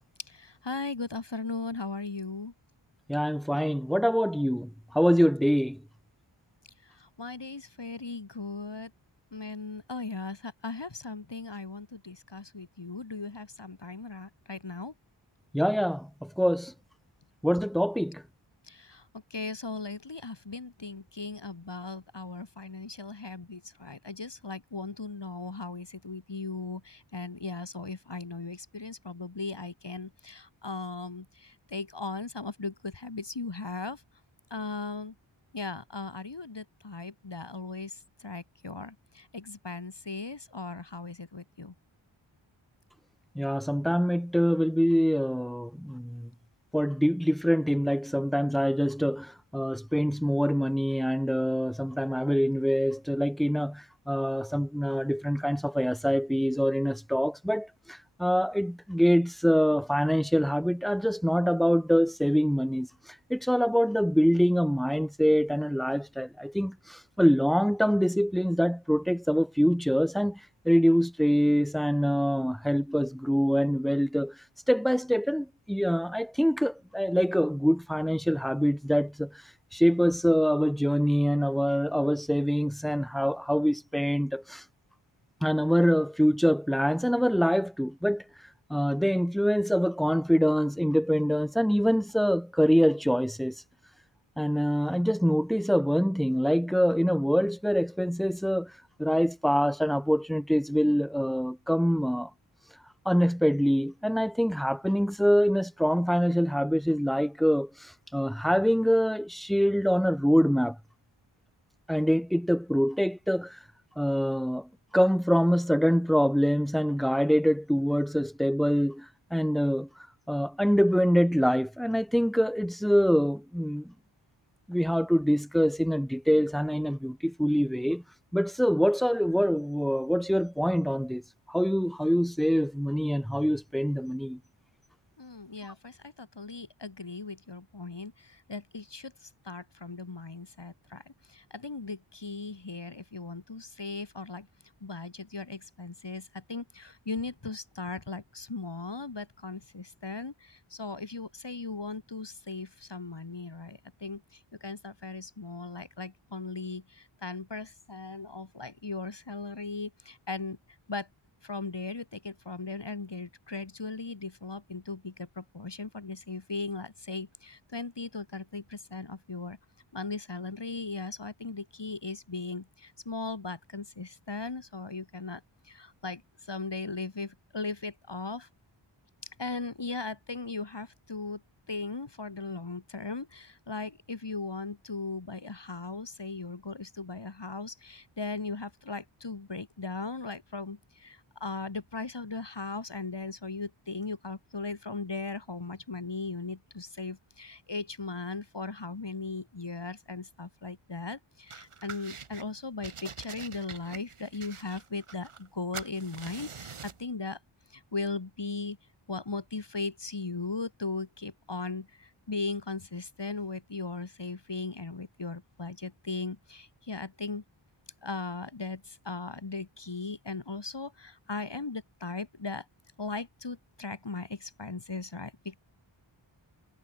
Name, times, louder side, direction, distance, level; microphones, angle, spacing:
voice 1, 0.3-2.5 6.9-8.9 9.3-14.9 18.7-34.0 34.5-35.1 35.5-41.7 135.2-139.1 139.4-141.0 141.3-144.5 144.8-154.2 154.6-160.6 160.9-161.1 161.4-169.6 169.9-175.4 175.7-176.2 176.5-178.5 179.4-181.4 181.7-207.4 207.7-208.8 209.1-217.4 218.0-222.6 223.0-225.6, left 3 dB, 55° left, 6.4 m, -38 dB
voice 2, 3.1-5.8 15.5-16.7 17.4-18.2 43.3-46.3 46.7-62.9 63.3-70.4 70.6-74.3 74.7-79.3 79.7-84.6 85.4-88.2 88.7-93.5 94.4-98.7 99.0-102.3 103.0-110.8 111.9-113.6 114.0-114.7 114.9-119.0 119.3-119.9 120.3-123.9 124.7-128.0 128.3-131.2 131.5-134.4, equal, ahead, 1.7 m, -25 dB
sound 1, 201.5-202.5 202.8-205.5 205.7-207.1, right 6 dB, 90° right, 2.3 m, -45 dB
wide cardioid pair, 50°, 49 cm